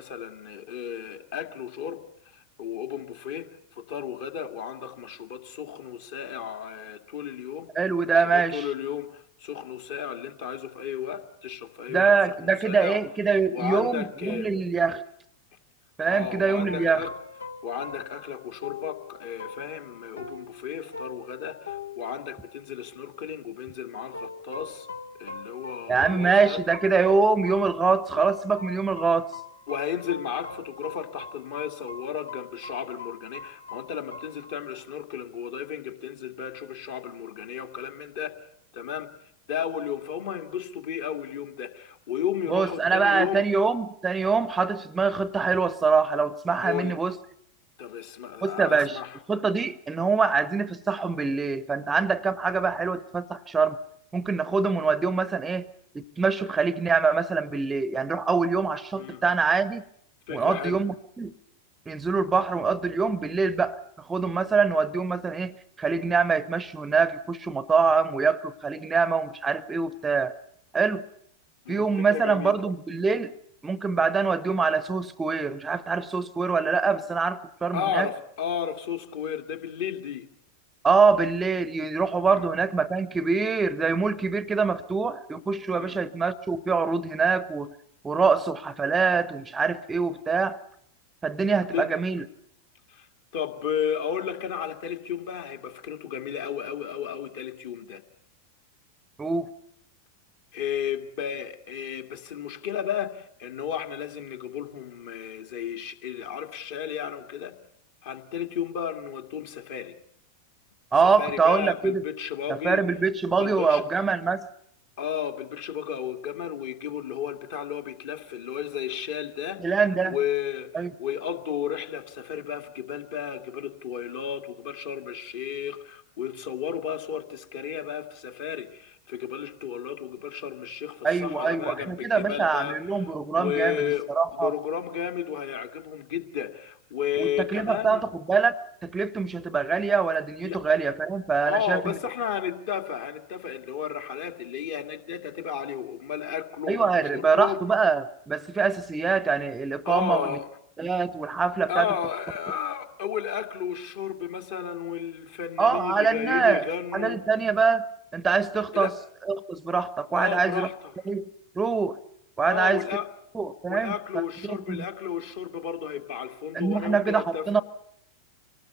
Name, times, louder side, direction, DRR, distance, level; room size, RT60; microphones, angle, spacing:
voice 1, 0.0-7.7 8.1-13.0 13.5-14.5 16.1-17.1 17.6-24.9 25.2-26.6 28.2-28.3 29.7-38.3 38.7-39.1 39.5-43.4 46.6-47.0 47.8-49.2 59.0-59.2 60.3-60.8 71.6-72.6 77.7-80.3 82.3-82.4 85.7-86.0 91.5-91.9 92.9-93.1 93.3-98.0 100.5-107.5 108.0-109.9 111.0-112.8 113.4-113.8 115.0-119.6 120.0-132.8 133.3-134.1 134.3-138.0 140.4-140.6 141.5-147.6 149.9-150.5 151.7-157.2 158.7-158.9 160.1-160.7 162.4-163.1 163.7-167.5, left 9 dB, 50° left, 5 dB, 2.2 m, -33 dB
voice 2, 7.7-8.7 11.9-15.0 16.0-17.1 25.9-29.3 42.5-47.2 48.4-49.0 49.3-53.8 54.1-55.7 55.9-59.8 60.3-61.3 61.9-70.3 70.7-71.0 71.7-73.3 73.6-78.1 80.8-87.7 88.0-90.6 91.2-92.2 99.2-99.5 110.9-112.0 112.5-114.5 119.6-120.2 120.7-120.9 131.0-134.5 137.2-138.5 138.8-141.9 146.7-150.4 150.8-151.9 155.6-156.7 156.9-157.8 158.1-158.9 159.3-160.7 161.1-161.3 161.6-162.0 162.4-162.8 163.3-163.9 164.4-164.8 166.5-167.6, right 5 dB, 15° right, 18 dB, 0.8 m, -24 dB
sound 1, 16.6-23.2 24.1-35.0, left 4 dB, 75° left, 1.0 m, -41 dB
25.0 x 19.0 x 7.0 m, 0.70 s
figure-of-eight pair, 90°, 0 cm